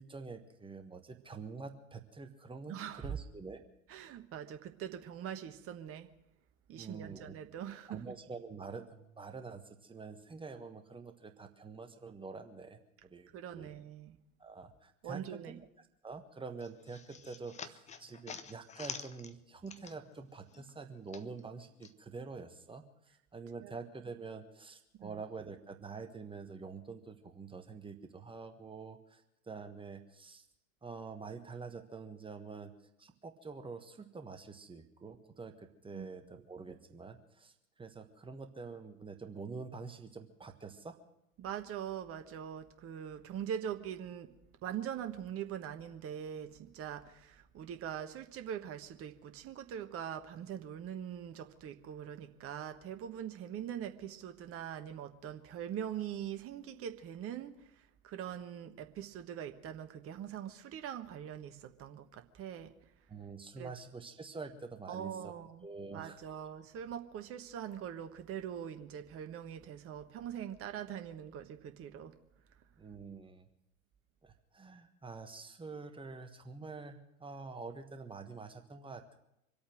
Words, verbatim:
일종의 그 뭐지 병맛 배틀 그런 것 그런 식이네. 맞아. 그때도 병맛이 있었네. 이십 년 음. 전에도. 병맛이라는 말은 말은 안 썼지만 생각해 보면 그런 것들이 다 병맛으로 놀았네. 우리 그 그러네. 아 대학교 때는 원조네. 어땠어? 그러면 대학교 때도 지금 약간 좀 형태가 좀 바뀌었어? 아니면 노는 방식이 그대로였어? 아니면 대학 대학교 되면 음. 뭐라고 해야 될까? 나이 들면서 용돈도 조금 더 생기기도 하고 그다음에 어 많이 달라졌던 점은 합법적으로 술도 마실 수 있고 고등학교 음. 때는 모르겠지만 그래서 그런 것 때문에 좀 노는 방식이 좀 바뀌었어? 맞아, 맞아. 그 경제적인 완전한 독립은 아닌데 진짜 우리가 술집을 갈 수도 있고 친구들과 밤새 노는 적도 있고 그러니까 대부분 재밌는 에피소드나 아니면 어떤 별명이 생기게 되는 그런 에피소드가 있다면 그게 항상 술이랑 관련이 있었던 것 같아. 음 술 그래서 마시고 실수할 때도 많이 어, 있었고. 맞아. 술 먹고 실수한 걸로 그대로 이제 별명이 돼서 평생 따라다니는 거지, 그 뒤로. 음. 아 술을 정말 어 어릴 때는 많이 마셨던 것 같아.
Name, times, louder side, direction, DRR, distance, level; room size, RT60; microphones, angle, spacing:
voice 1, 0.0-3.6 6.7-7.3 7.9-13.7 14.4-15.6 16.0-30.4 30.8-32.7 33.0-37.5 37.8-41.0 63.1-65.3 65.6-66.2 72.8-73.5 74.2-79.2, right 4 dB, 10° right, 6 dB, 1.4 m, -47 dB
voice 2, 2.7-3.1 3.9-6.1 6.7-8.0 13.3-14.2 15.0-15.6 23.6-23.7 25.0-25.2 35.9-36.1 41.4-44.3 44.6-62.7 63.6-63.7 64.9-72.1, right 9 dB, 30° right, 7 dB, 1.3 m, -42 dB
sound 1, 16.6-20.2 20.5-21.9, left 6 dB, 15° left, 0.8 m, -48 dB
25.5 x 8.7 x 6.3 m, 0.82 s
figure-of-eight pair, 85°, 43 cm